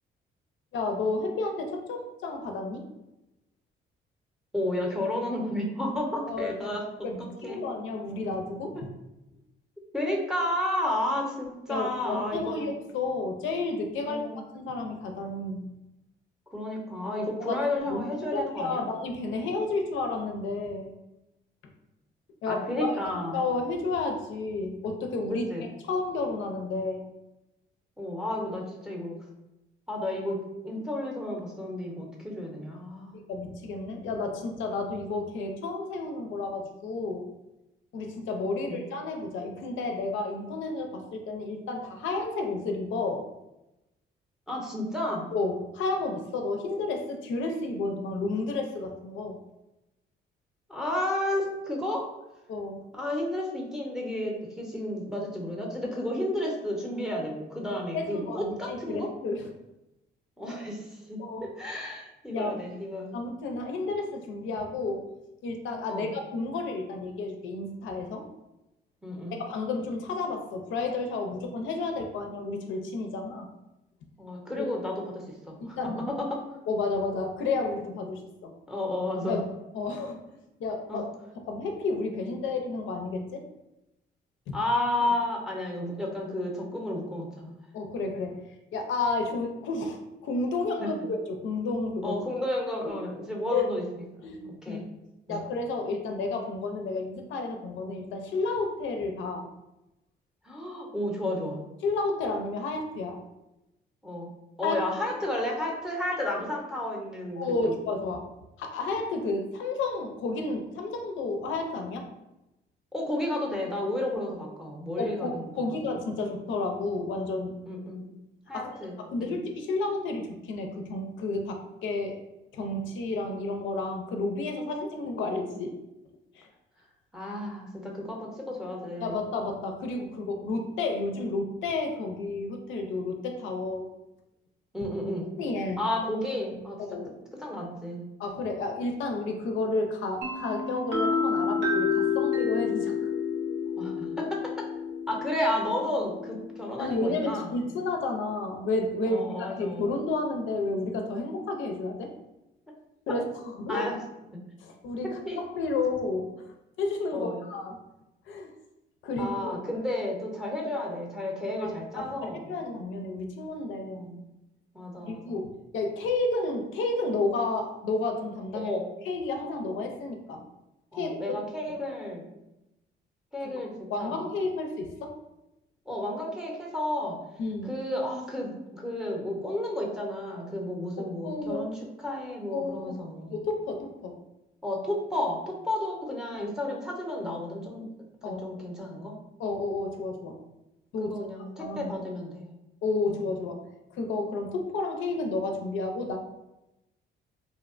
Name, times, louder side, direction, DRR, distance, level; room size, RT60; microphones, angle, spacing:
voice 1, 0.7-2.8 6.3-6.8 7.0-8.9 11.7-15.7 17.4-17.6 17.8-20.9 22.4-23.0 23.3-25.5 25.9-27.0 33.1-37.3 37.9-43.3 45.3-49.4 52.5-52.8 57.9-59.5 61.2-61.5 62.3-62.5 63.1-65.1 65.4-68.3 69.4-73.5 74.6-74.7 75.6-75.9 76.7-78.5 79.3-79.4 79.7-80.2 80.6-81.1 81.4-83.4 84.5-84.6 87.7-88.4 88.7-92.2 93.5-93.7 94.2-94.4 94.7-94.9 95.3-99.4 101.8-103.2 104.6-104.8 107.4-108.3 108.6-112.0 115.0-117.6 118.5-122.2 122.5-125.7 126.4-126.5 129.0-133.9 135.4-135.8 136.8-137.1 138.2-143.1 146.8-152.1 153.1-153.9 154.6-156.5 156.8-157.8 158.3-158.5 159.0-159.6 161.6-161.7 162.0-162.1 162.5-164.0 165.0-168.7 169.0-170.4 170.9-171.2 173.4-173.5 173.9-175.1 177.4-177.7 181.0-181.6 182.5-182.9 183.3-184.1 188.2-188.4 189.4-190.4 190.9-191.2 191.6-191.9 192.8-193.6 193.9-196.2, left 3 dB, 75° left, 4 dB, 0.4 m, -31 dB
voice 2, 4.5-6.8 7.4-7.6 8.7-8.8 9.9-12.7 14.0-14.4 16.5-18.8 22.5-23.4 25.3-25.7 28.0-29.2 29.9-30.4 30.6-33.2 38.6-38.8 44.5-45.2 50.7-52.1 52.9-59.1 60.4-63.1 65.9-66.1 69.0-69.4 74.2-76.4 78.7-79.4 80.9-81.0 84.5-87.5 90.8-91.1 92.0-93.8 94.1-94.8 95.3-95.4 100.4-101.6 104.0-104.3 104.6-107.4 112.9-115.7 117.7-118.0 118.5-119.0 119.3-119.4 127.1-129.2 134.7-135.3 135.8-136.8 137.4-138.1 143.8-144.5 145.1-147.5 149.1-149.9 153.1-153.2 153.7-154.0 155.0-155.4 157.1-157.4 159.2-162.5 163.9-164.2 164.7-165.4 168.5-168.8 170.9-172.3 173.3-174.2 175.9-177.2 177.6-183.3 184.6-187.9 188.2-189.2 191.0-192.5 193.1-193.2, left 1 dB, 5° right, -1 dB, 0.6 m, -32 dB
sound 1, 140.2-147.9, left 5 dB, 75° right, 0.8 m, -30 dB
2.7 x 2.1 x 2.4 m, 0.93 s
cardioid pair, 90°, 20 cm